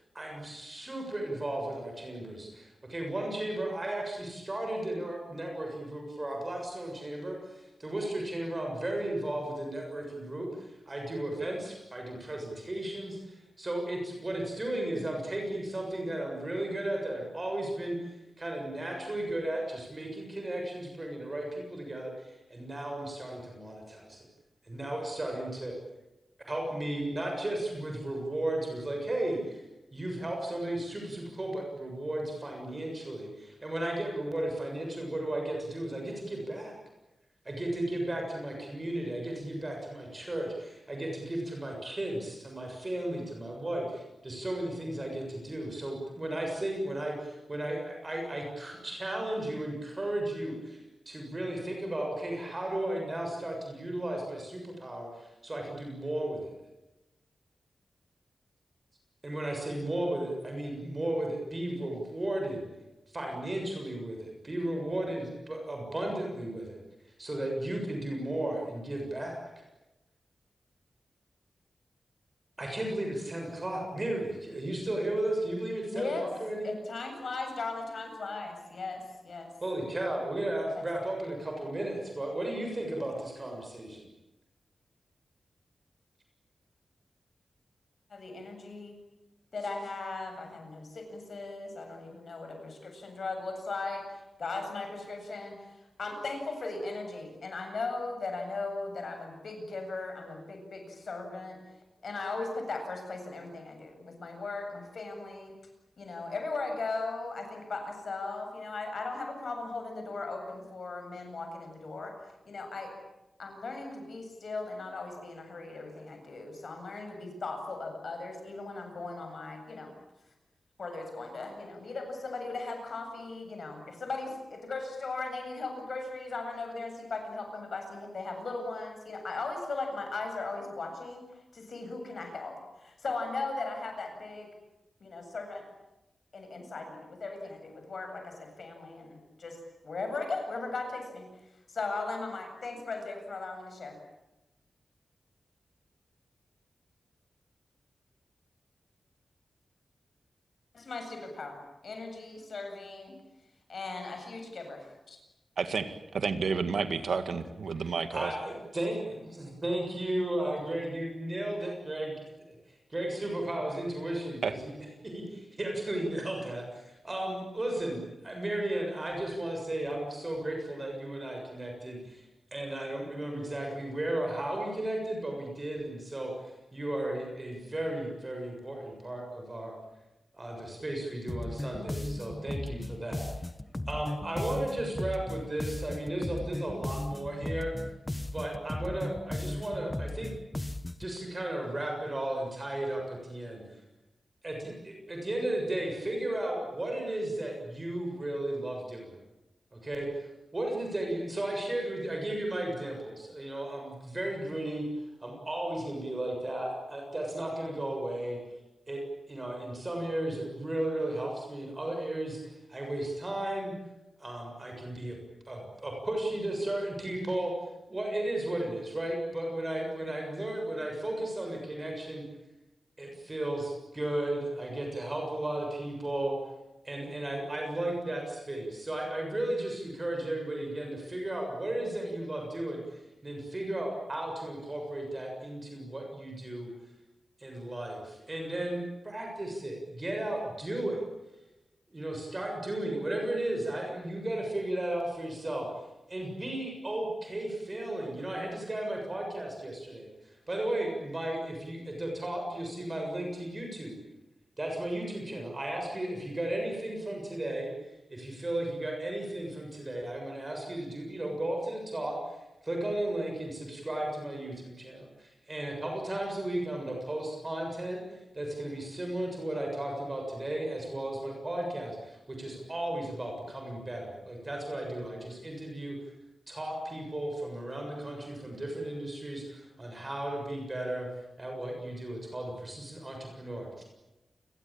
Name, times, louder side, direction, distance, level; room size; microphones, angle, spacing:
voice 1, 0.1-24.3 24.6-25.8 26.4-29.6 29.9-36.8 37.5-56.5 59.2-62.6 63.1-66.8 67.2-69.5 72.6-76.7 79.6-84.1 157.8-157.9 158.1-162.1 162.9-164.8 165.0-172.3 172.5-179.8 180.3-183.5 183.9-187.7 188.3-190.3 191.0-193.6 194.4-199.2 199.7-204.9 205.2-208.4 208.9-213.7 214.2-215.2 215.5-217.5 217.9-222.2 223.0-226.4 226.8-236.7 237.4-241.0 241.9-254.0 254.6-257.7 258.1-262.4 262.6-276.0 276.5-281.1 281.4-283.7, right 1 dB, 25° right, 7.1 m, -35 dB
voice 2, 75.9-76.3 76.6-79.5 80.7-80.8 88.1-89.0 89.5-101.6 102.0-105.5 106.0-112.1 112.4-112.9 113.4-119.9 120.8-134.5 135.0-135.6 136.3-139.6 139.8-141.3 141.7-144.0 150.7-153.2 153.7-155.2, left 3 dB, 55° left, 7.8 m, -38 dB
voice 3, 155.6-158.3 164.4-164.5, right 5 dB, 80° right, 2.0 m, -31 dB
sound 1, 181.3-191.1, left 1 dB, 15° left, 1.1 m, -36 dB
29.5 x 22.5 x 8.9 m
wide cardioid pair, 165°, 0 cm